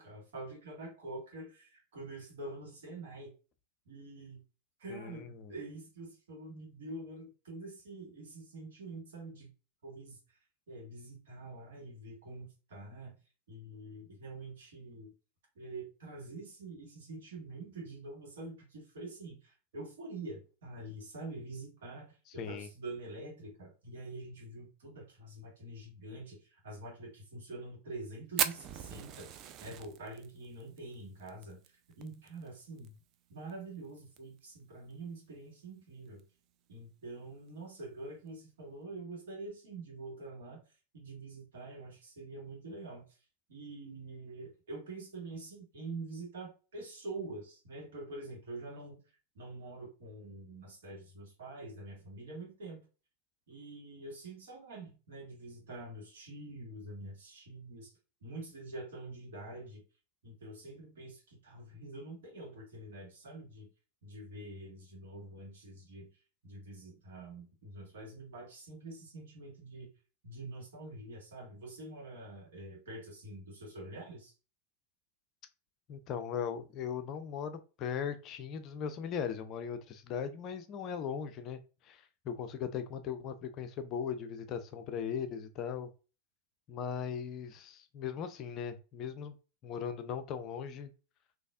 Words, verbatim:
a fábrica da Coca quando eu estudava no Senai. E, cara, é Hum, isso que você falou, me deu agora todo esse, esse sentimento, sabe? De talvez é, visitar lá e ver como que tá, e, e realmente é, trazer esse, esse sentimento de novo, sabe? Porque foi assim, euforia tá ali, sabe? Visitar. Eu tava sim. estudando elétrica, e aí a gente viu todas aquelas máquinas gigantes, as máquinas que funcionam no trezentos e sessenta, né? Voltagem que não tem em casa. E, cara, assim, maravilhoso. Foi, assim, para mim, uma experiência incrível. Então, nossa, agora que você falou, eu gostaria sim de voltar lá e de visitar, eu acho que seria muito legal. E eu penso também assim em visitar pessoas, né? Por, por exemplo, eu já não, não moro com, na cidade dos meus pais, da minha família há muito tempo. E eu sinto saudade, né, de visitar meus tios, as minhas tias. Muitos deles já estão de idade, então eu sempre penso que talvez eu não tenha a oportunidade, sabe, de, de ver eles de novo antes de, de visitar os meus pais. Me bate sempre esse sentimento de, de nostalgia, sabe? Você mora, é, perto, assim, dos seus familiares? Então, Léo, eu não moro pertinho dos meus familiares. Eu moro em outra cidade, mas não é longe, né? Eu consigo até que manter alguma frequência boa de visitação para eles e tal. Mas mesmo assim, né? Mesmo morando não tão longe,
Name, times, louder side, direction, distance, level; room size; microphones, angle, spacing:
voice 1, 0.0-3.3 3.9-4.4 4.8-9.5 9.8-10.2 10.7-13.2 13.5-15.1 15.6-29.3 29.6-32.9 33.3-36.2 36.7-40.6 40.9-43.1 43.5-49.0 49.4-52.9 53.5-57.9 58.2-59.8 60.2-63.7 64.0-66.1 66.4-69.9 70.2-74.3, right 2 dB, 60° right, 1.7 m, -46 dB
voice 2, 4.9-5.5 22.4-22.7 75.9-85.9 86.7-89.3 89.6-90.9, left 7 dB, 35° left, 0.4 m, -38 dB
Fire, 28.4-32.9 33.1-33.2 33.5-33.6 34.0-34.4 34.9-35.0 36.1-36.2, right 10 dB, 35° right, 0.3 m, -37 dB
4.0 x 2.8 x 2.4 m
figure-of-eight pair, 90°, 0 cm